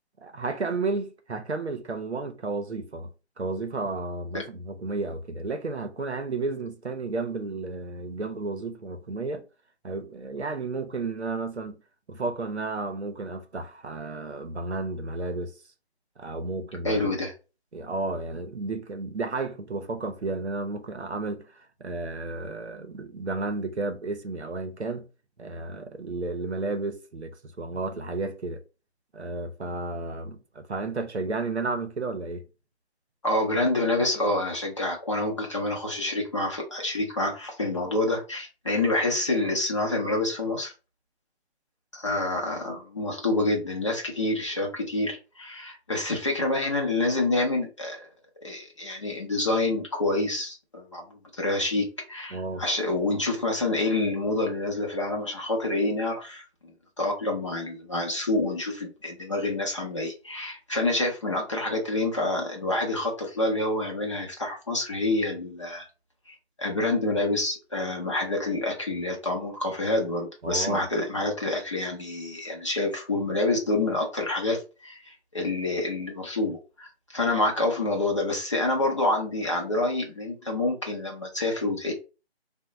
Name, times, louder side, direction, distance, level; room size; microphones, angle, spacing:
voice 1, 0.2-9.5 9.8-11.8 12.1-15.5 16.2-17.0 17.7-25.1 25.4-28.6 29.1-32.4 52.3-52.6 70.4-70.9, right 3 dB, 90° right, 0.6 m, -32 dB
voice 2, 16.8-17.3 33.2-40.7 41.9-48.1 48.4-56.4 57.0-65.9 66.3-81.9, left 2 dB, 30° left, 0.6 m, -27 dB
3.0 x 2.1 x 3.7 m
figure-of-eight pair, 150°, 33 cm